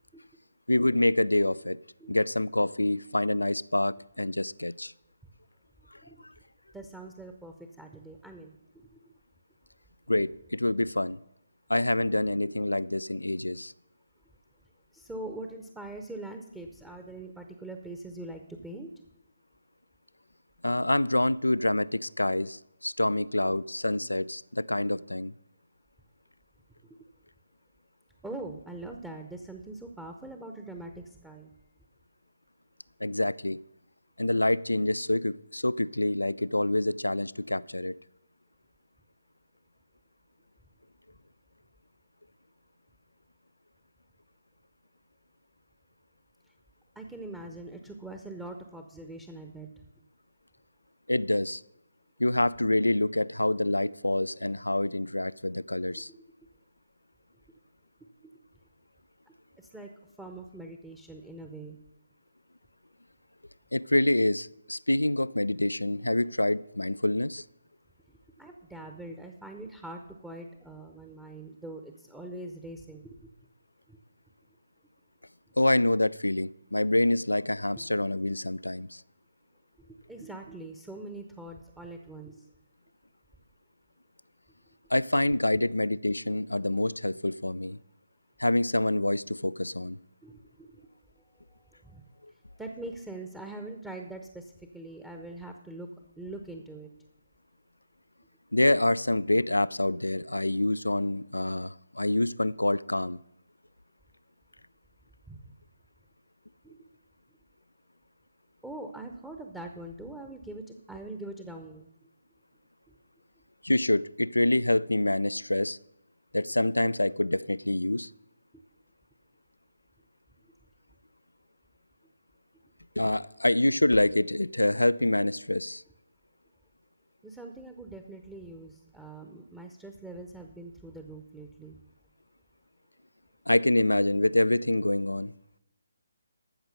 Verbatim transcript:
We would make a day of it. Get some coffee, find a nice park, and just sketch. That sounds like a perfect Saturday. I'm in. Great, it will be fun. I haven't done anything like this in ages. So, what inspires your landscapes? Are there any particular places you like to paint? Uh, I'm drawn to dramatic skies, stormy clouds, sunsets, the kind of thing. Oh, I love that. There's something so powerful about a dramatic sky. Exactly. And the light changes so, quick- so quickly, like it always a challenge to capture it. I can imagine it requires a lot of observation, I bet. It does. You have to really look at how the light falls and how it interacts with the colors. It's like a form of meditation in a way. It really is. Speaking of meditation, have you tried mindfulness? I've dabbled. I find it hard to quiet uh, my mind, though it's always racing. Oh, I know that feeling. My brain is like a hamster on a wheel sometimes. Exactly, so many thoughts all at once. I find guided meditation are the most helpful for me, having someone voice to focus on. That makes sense. I haven't tried that specifically. I will have to look look into it. There are some great apps out there. I used on uh, I used one called Calm. Oh, I've heard of that one too. I will give it I will give it a download. You should. It really helped me manage stress that sometimes I could definitely use. Uh, I, you should like it. It uh, helped me manage stress. This is something I could definitely use. Um, my stress levels have been through the roof lately. I can imagine with everything going on.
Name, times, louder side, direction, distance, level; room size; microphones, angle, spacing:
voice 1, 0.7-1.8 2.1-4.9 10.1-11.2 11.7-13.7 20.6-25.3 33.0-33.6 34.2-38.0 51.1-51.6 52.2-56.1 63.7-67.4 75.6-79.0 84.9-87.8 88.4-90.0 98.5-103.2 113.6-115.8 116.3-118.1 123.0-125.8 133.5-135.3, left 1 dB, 85° left, 0.3 m, -26 dB
voice 2, 6.7-9.1 14.9-18.9 28.2-31.5 47.0-49.9 56.1-56.2 57.5-57.6 58.2-58.4 59.3-59.9 60.2-61.8 68.1-73.3 73.9-74.0 79.8-82.5 90.2-90.8 91.3-92.0 92.6-95.9 96.2-96.9 105.3-105.5 106.6-106.9 108.6-111.9 112.9-113.0 127.2-131.8, right 2 dB, 5° right, 0.8 m, -43 dB
13.5 x 6.1 x 6.6 m
figure-of-eight pair, 140°, 0 cm